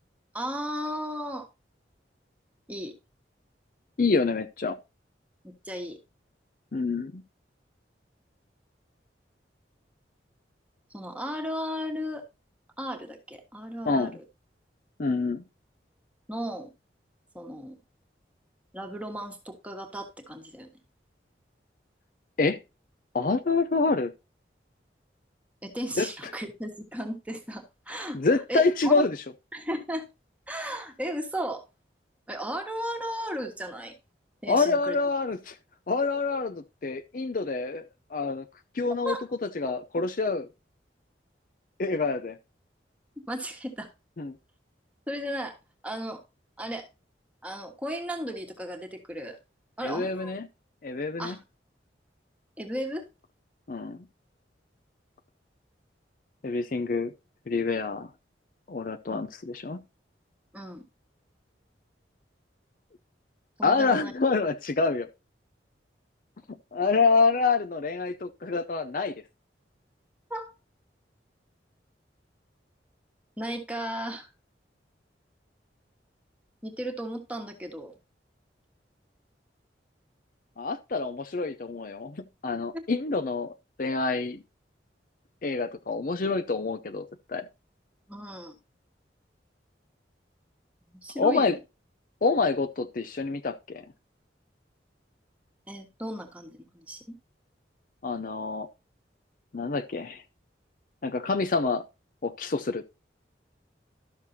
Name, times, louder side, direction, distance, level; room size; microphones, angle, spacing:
voice 1, 0.3-1.5 2.7-2.9 5.4-6.0 10.9-12.2 12.8-14.2 16.3-16.7 17.3-17.7 18.7-20.7 25.6-28.2 28.5-29.1 29.5-30.0 30.5-31.6 32.3-33.9 34.4-35.0 39.0-39.2 43.3-43.9 45.1-45.6 45.8-46.2 46.6-46.9 47.4-49.4 49.8-50.3 51.2-51.4 52.6-53.1 59.1-59.2 60.5-60.8 63.6-64.1 70.3-70.5 73.4-74.3 76.6-77.9 82.7-82.8 88.1-88.5 90.8-91.6 95.7-97.1, equal, 10° right, 1.5 m, -35 dB
voice 2, 4.0-4.8 6.7-7.2 13.8-14.2 15.0-15.4 22.4-22.6 23.1-24.1 26.0-26.1 28.1-29.2 34.5-35.6 35.9-38.4 38.7-39.2 39.6-40.5 41.8-42.4 44.2-44.4 49.8-50.5 50.8-51.4 53.7-54.0 56.4-57.1 57.5-58.1 58.7-59.8 63.6-65.1 66.7-69.1 80.6-83.5 83.8-84.4 85.4-87.5 91.2-91.6 92.2-93.8 98.0-98.7 99.5-100.2 101.0-101.9 102.2-102.8, left 4 dB, 50° left, 0.5 m, -27 dB
12.0 x 6.6 x 2.8 m
head